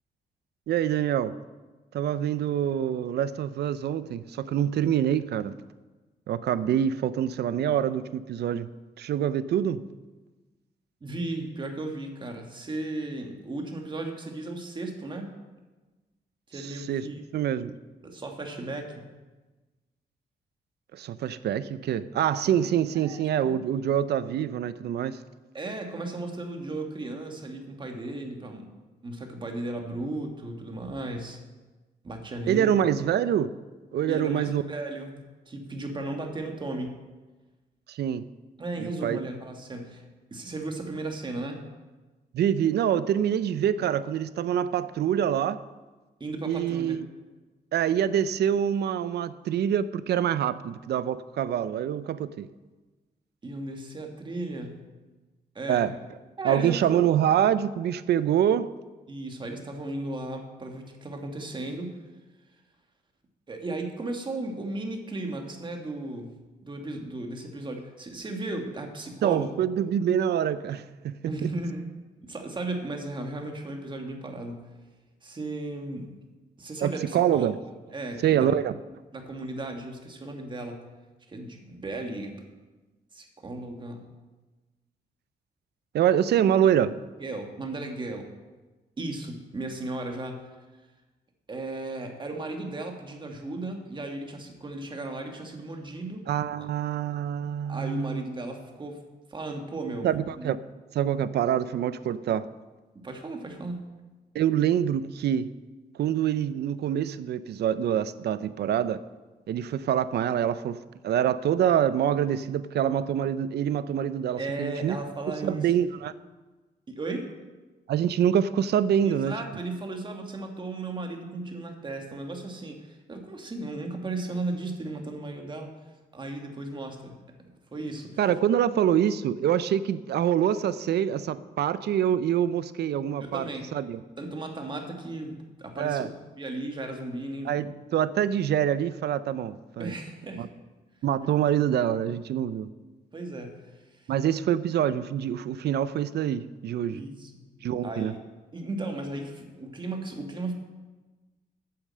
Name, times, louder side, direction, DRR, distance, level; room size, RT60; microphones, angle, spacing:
voice 1, 0.7-1.4 1.9-5.5 6.3-8.7 9.0-9.8 16.6-17.0 17.3-17.8 20.9-25.2 32.5-33.5 33.9-34.6 37.9-38.2 38.8-39.2 42.3-45.6 46.4-47.1 47.7-52.5 55.7-55.9 56.4-58.7 69.2-71.5 76.8-77.6 78.2-78.8 85.9-87.0 96.3-98.2 100.0-100.6 100.9-102.5 104.3-105.5 105.9-109.0 109.5-110.8 111.0-115.0 115.3-116.1 117.9-119.3 128.2-133.4 133.7-134.0 135.8-136.1 137.4-139.9 140.4-140.5 141.0-142.7 144.1-147.0 147.6-148.1, right 9 dB, 85° right, 15 dB, 0.5 m, -25 dB
voice 2, 11.0-15.3 16.5-17.2 18.0-19.0 23.0-23.2 23.4-23.5 25.5-28.7 29.0-31.4 32.0-32.7 34.1-37.0 38.6-40.0 40.3-41.6 46.2-47.0 53.4-54.8 55.5-55.9 56.4-57.1 59.1-61.9 63.5-69.5 71.3-71.9 72.2-74.7 75.2-76.1 76.6-77.6 77.9-78.5 79.1-80.8 81.3-82.4 83.1-84.1 87.2-88.3 89.0-90.4 91.5-96.2 97.7-99.0 99.3-100.1 100.4-100.5 103.0-103.9 114.4-115.7 116.9-117.3 119.0-125.7 126.1-127.2 127.7-128.2 133.2-133.7 134.2-136.1 136.4-137.7 139.8-140.5 143.1-144.1 146.9-147.3 147.8-148.2 148.5-150.5, right 2 dB, 30° right, 3 dB, 1.6 m, -35 dB
8.9 x 8.3 x 7.5 m, 1.2 s
wide cardioid pair, 140°, 17 cm